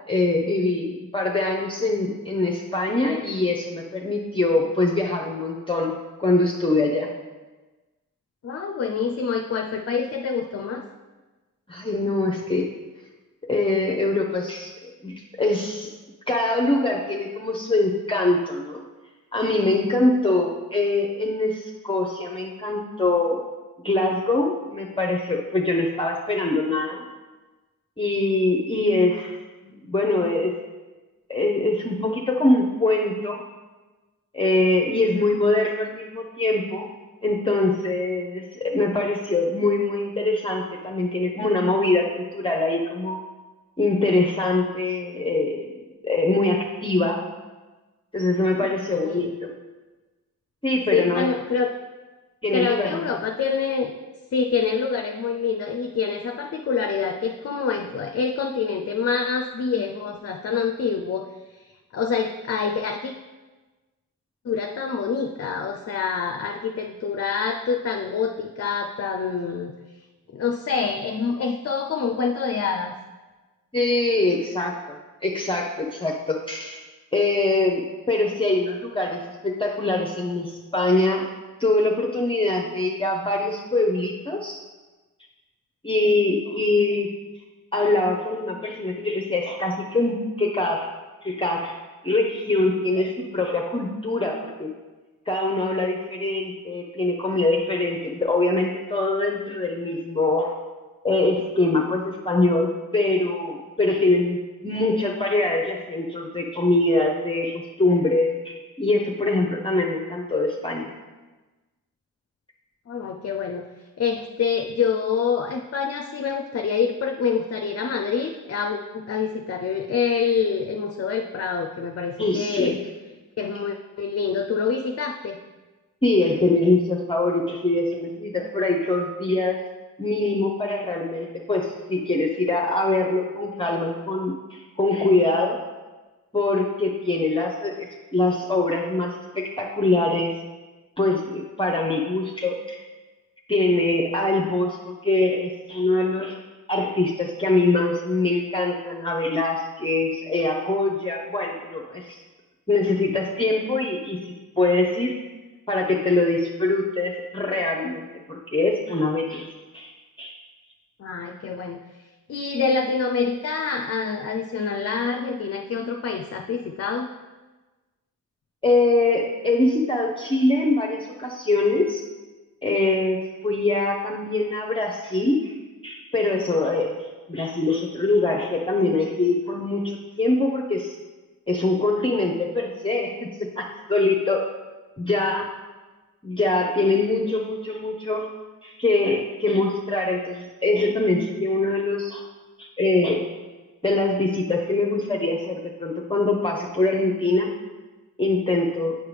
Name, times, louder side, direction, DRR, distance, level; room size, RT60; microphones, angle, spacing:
voice 1, 0.1-5.9 6.2-7.1 11.7-12.7 13.5-15.9 16.3-18.8 19.3-23.4 23.8-27.0 28.0-29.4 29.6-30.5 31.3-33.4 34.3-36.9 37.2-43.2 43.8-45.7 46.0-47.2 48.1-49.5 50.6-51.2 52.4-52.9 73.7-74.8 75.2-76.8 77.1-81.2 81.6-84.6 85.8-87.1 87.7-90.9 91.2-91.8 92.0-94.7 95.3-100.6 101.0-110.9 122.2-122.8 126.0-129.6 130.0-135.6 136.3-140.4 141.0-142.8 143.5-146.4 146.7-152.2 152.7-155.1 155.7-160.4 168.6-172.0 172.6-175.5 175.8-176.9 177.3-181.0 181.5-184.4 185.0-185.5 186.2-188.3 188.6-192.2 192.6-193.2 193.8-197.5 198.2-198.9, left 2 dB, 15° left, -1 dB, 0.7 m, -23 dB
voice 2, 8.4-10.8 48.6-49.3 50.9-51.7 52.5-53.9 54.3-61.3 61.5-63.1 64.4-69.7 70.3-72.9 112.9-113.6 114.0-122.8 123.4-125.4 161.0-161.8 162.3-167.1, left 6 dB, 45° left, 4 dB, 0.5 m, -26 dB
9.1 x 4.7 x 3.2 m, 1.2 s
cardioid pair, 55°, 35 cm